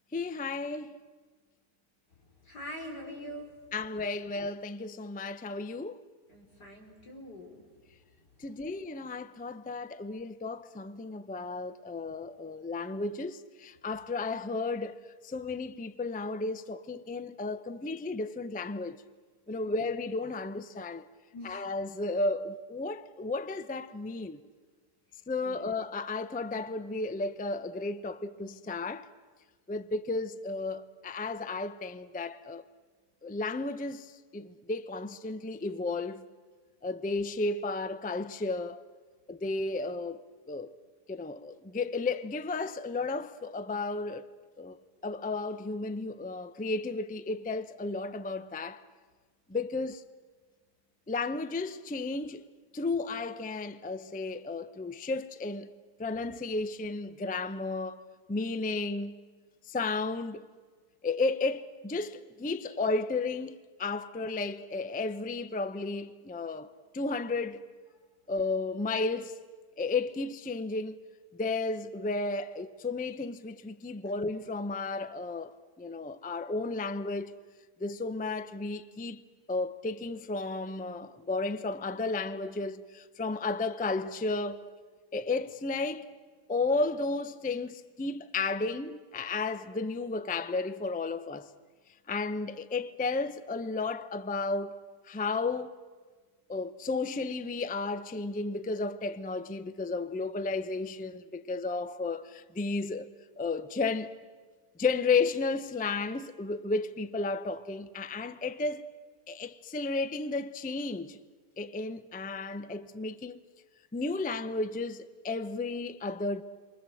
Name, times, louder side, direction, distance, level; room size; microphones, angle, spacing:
voice 1, 0.1-0.9 3.7-6.0 8.4-19.0 19.5-21.0 21.4-24.4 25.3-29.1 29.7-32.6 33.2-36.2 36.8-38.8 39.3-40.7 41.1-44.3 44.6-44.8 45.0-48.8 49.5-50.0 51.1-52.5 52.7-55.7 56.0-59.2 59.6-60.5 61.0-67.7 68.3-69.4 69.8-71.0 71.4-77.3 77.8-79.2 79.5-84.6 85.1-86.1 86.5-91.5 92.1-94.8 95.1-95.7 96.5-103.1 103.4-104.1 104.8-108.9 109.3-111.2 111.6-113.4 113.9-116.4, left 3 dB, 10° left, 0.4 m, -33 dB
voice 2, 2.2-3.6 6.3-7.6 8.4-8.7 19.6-19.9 21.3-21.7 25.4-25.7, equal, 90° left, 5.8 m, -45 dB
30.0 x 24.0 x 7.7 m
omnidirectional pair, 1.7 m